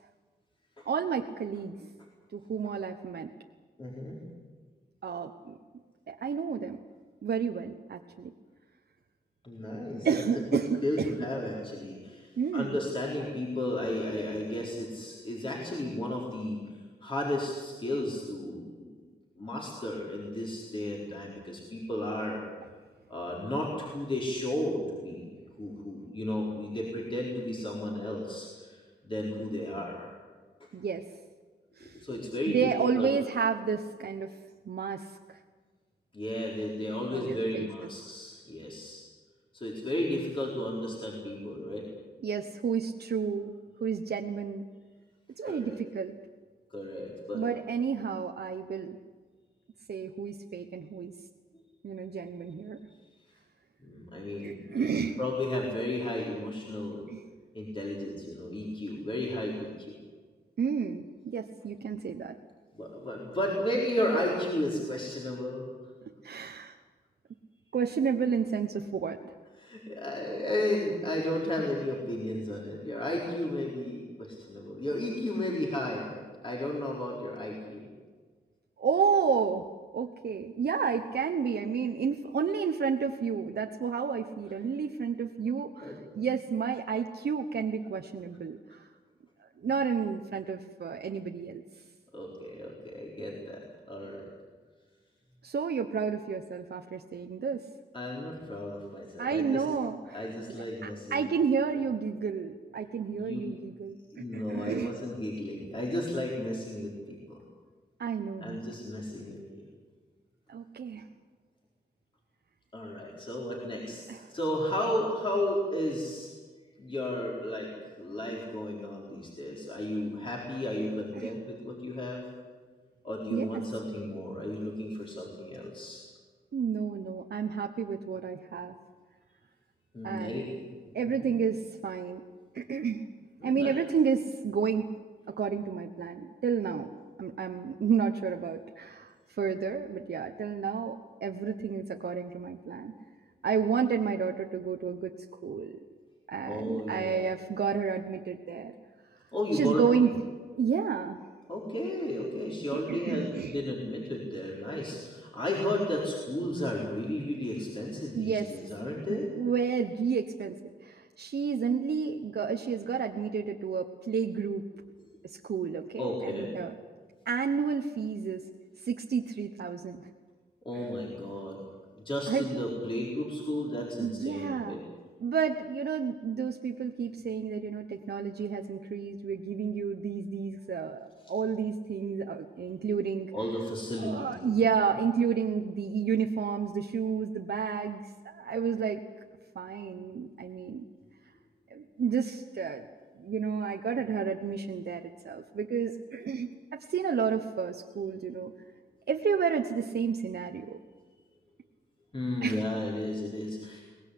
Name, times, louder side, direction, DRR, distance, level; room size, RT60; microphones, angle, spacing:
voice 1, 0.8-1.9 2.3-3.3 5.0-5.5 6.1-6.8 7.2-8.3 10.0-11.1 12.4-12.8 30.7-31.1 31.8-32.0 32.5-34.4 34.6-35.4 37.1-37.7 42.2-43.5 43.8-44.7 45.4-46.2 47.3-49.0 49.9-51.1 51.8-52.8 54.4-55.2 57.1-57.2 60.6-62.4 66.2-66.7 67.7-69.3 78.8-79.7 79.9-88.9 89.6-91.6 95.4-97.7 99.2-104.9 108.0-108.6 110.5-111.1 114.1-114.2 121.1-121.3 123.3-123.6 126.5-128.7 130.0-130.5 130.9-132.2 132.5-133.0 133.4-134.8 135.3-136.9 137.2-142.9 143.4-145.1 145.4-145.8 146.3-148.7 149.5-150.1 150.6-151.2 152.7-153.6 158.1-158.6 159.1-160.6 160.8-164.6 165.2-166.7 167.2-168.4 168.8-170.0 172.3-172.6 174.0-174.8 175.2-183.3 184.0-189.0 189.5-190.8 191.7-192.8 193.2-198.5 199.1-200.8 202.4-202.6, right 6 dB, 70° right, 4 dB, 1.1 m, -31 dB
voice 2, 3.8-4.2 9.4-10.2 10.5-16.6 17.0-18.9 19.4-22.4 23.1-25.3 25.6-30.1 30.6-30.7 31.8-33.1 36.1-39.0 39.5-41.9 45.4-45.8 46.7-47.4 53.8-57.0 57.5-60.0 62.7-65.7 69.6-77.9 85.8-86.3 92.1-94.3 97.9-99.7 100.1-101.3 103.2-103.5 104.1-107.4 108.4-109.6 112.7-116.3 116.8-122.2 123.0-126.0 129.9-130.6 133.4-133.7 146.4-147.2 149.3-150.1 151.5-159.3 166.0-166.5 170.6-171.6 171.9-174.8 183.3-184.6 202.1-203.8, left 1 dB, 30° left, -3 dB, 4.3 m, -34 dB
23.0 x 20.0 x 8.4 m, 1.5 s
wide cardioid pair, 165°, 17 cm